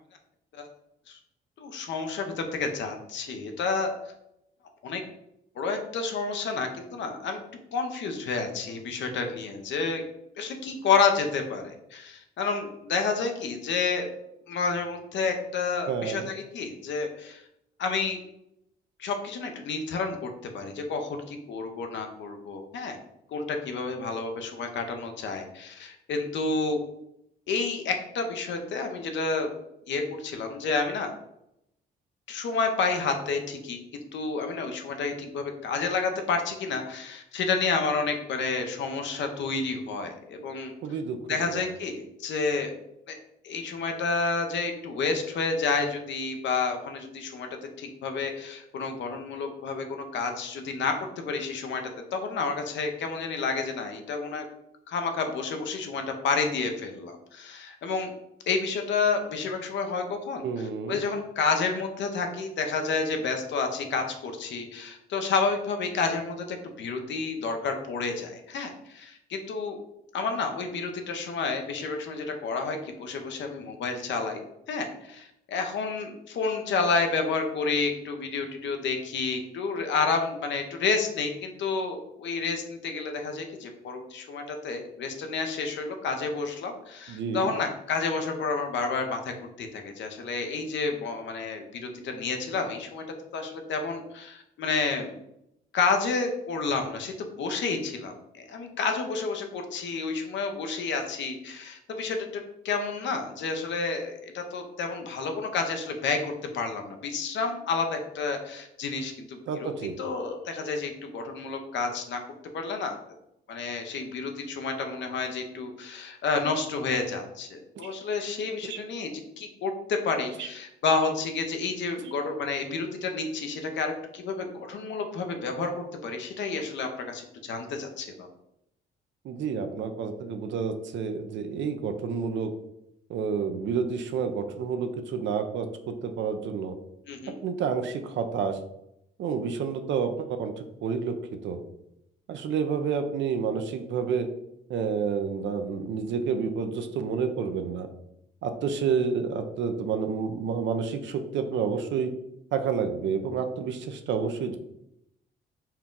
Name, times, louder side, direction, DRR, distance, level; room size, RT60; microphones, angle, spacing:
voice 1, 1.6-3.9 4.8-5.0 5.6-7.4 7.7-10.0 10.4-14.1 14.5-17.4 17.8-18.2 19.0-20.3 20.5-23.0 23.3-26.8 27.5-29.5 29.9-31.1 32.3-40.7 41.3-42.7 43.1-43.2 43.4-51.8 52.1-54.4 54.9-58.1 58.5-69.8 70.1-93.0 93.3-95.2 95.7-109.7 110.0-112.2 112.5-113.0 113.5-128.3 137.1-137.4, left 4 dB, 70° left, 5 dB, 0.7 m, -30 dB
voice 2, 15.9-16.3 40.8-41.2 41.4-41.6 60.4-61.0 87.1-87.5 109.5-110.0 117.8-117.9 118.7-118.8 120.4-120.5 129.2-132.5 133.1-136.7 137.4-138.6 139.2-141.1 141.4-141.6 142.3-144.3 144.7-147.9 148.4-152.1 152.5-154.6, right 6 dB, 70° right, 8 dB, 0.5 m, -29 dB
4.3 x 2.3 x 3.7 m, 0.81 s
cardioid pair, 90°, 20 cm